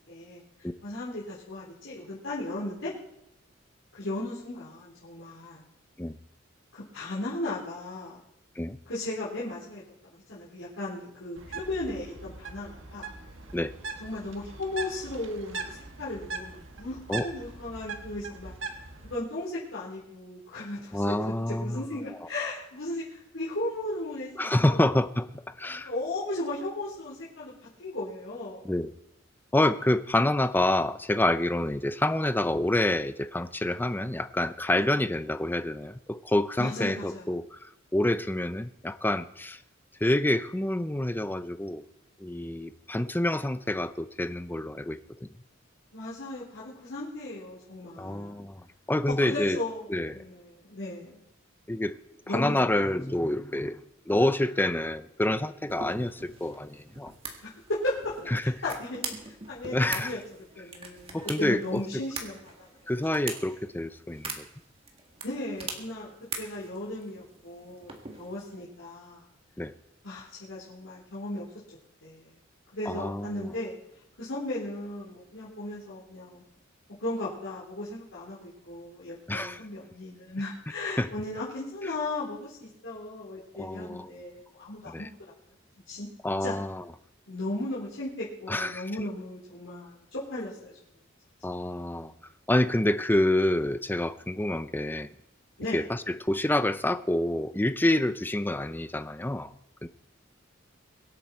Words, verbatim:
때 그런 사람들이 다 좋아하겠지? 그래서 딱 열었는데 그 여는 순간 정말 네. 그 바나나가 네. 그 제가 맨 마지막에 넣었다고 했잖아요. 그 약간 그 표면에 있던 바나나가 네. 정말 너무 혐오스러운 색깔로 물컹물컹한 어? 그 정말 그건 똥색도 아니고 그건 도대체 아 무슨 생각 무슨 생각 그게 흐물흐물해서 너무 정말 혐오스러운 색깔로 바뀐 거예요. 네. 어 그 바나나가 제가 알기로는 이제 상온에다가 오래 이제 방치를 하면 약간 갈변이 된다고 해야 되나요? 또 거 그 맞아요, 상태에서 맞아요. 또 오래 두면은 약간 되게 흐물흐물해져 가지고 이 반투명 상태가 또 되는 걸로 알고 있거든요. 맞아요. 바로 그 상태예요 정말. 아. 아니 어 근데 이제 그래서 네. 네. 네. 이게 너무 바나나를 또 이렇게 넣으실 때는 그런 상태가 아니었을 거 아니에요? 당연히 당연히 아니었죠 그때는. 어 그때는 근데 너무 어떻게 싱싱한 그 바나나였죠. 사이에 그렇게 될 수가 있는 거죠? 네. 그날 그때가 여름이었고 더웠으니까 네. 아 제가 정말 경험이 없었죠 그때. 그래서 아. 봤는데 그 선배는 뭐 그냥 보면서 그냥 '뭐 그런가 보다.' 먹을 생각도 안 하고 있고 옆에 선배 언니는 언니는 "아 괜찮아. 먹을 수 있어." 뭐 이렇게 어. 얘기하는데 뭐 아무도 안 네. 먹더라고요. 진짜 아. 너무너무 창피했고 너무너무 정말 쪽팔렸어요 저는 진짜. 아. 아니 근데 그 제가 궁금한 게 이게 네. 사실 도시락을 싸고 일 주일을 두신 건 아니잖아요. 그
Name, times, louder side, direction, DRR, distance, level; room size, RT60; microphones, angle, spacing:
voice 1, 0.1-0.4 0.8-2.9 3.9-5.6 6.7-8.2 8.9-9.8 10.1-13.1 14.0-18.5 19.0-21.2 21.5-24.9 25.7-27.5 27.8-28.6 34.8-34.9 36.6-37.3 45.9-48.4 49.2-51.2 52.3-52.9 57.4-58.1 58.4-60.2 60.5-62.7 63.1-63.3 65.2-67.9 68.2-69.2 70.0-71.4 72.0-72.3 72.7-73.7 74.2-76.4 77.0-85.1 85.9-86.1 86.4-86.6 87.3-90.8 92.0-92.1 95.6-95.8, left 2 dB, 75° left, -8 dB, 4.1 m, -36 dB
Bird, 11.4-19.2, right 3 dB, 80° right, 1.5 m, -41 dB
voice 2, 20.9-21.9 24.4-25.3 25.6-25.9 28.6-28.9 29.5-39.6 40.0-41.8 42.2-45.3 48.0-49.6 49.9-50.2 51.7-52.0 52.3-53.8 54.1-57.1 58.3-58.4 59.7-60.1 61.1-62.0 62.9-64.5 69.6-69.7 72.9-73.5 79.3-79.6 81.0-81.1 83.6-84.2 84.9-85.1 86.2-86.8 88.5-88.8 91.4-92.1 92.5-95.1 95.7-99.5 99.8-99.9, left 1 dB, 10° left, 12 dB, 0.6 m, -27 dB
sound 1, 55.7-68.5, right 4 dB, 30° right, 1.9 m, -42 dB
23.5 x 8.7 x 4.4 m, 0.82 s
head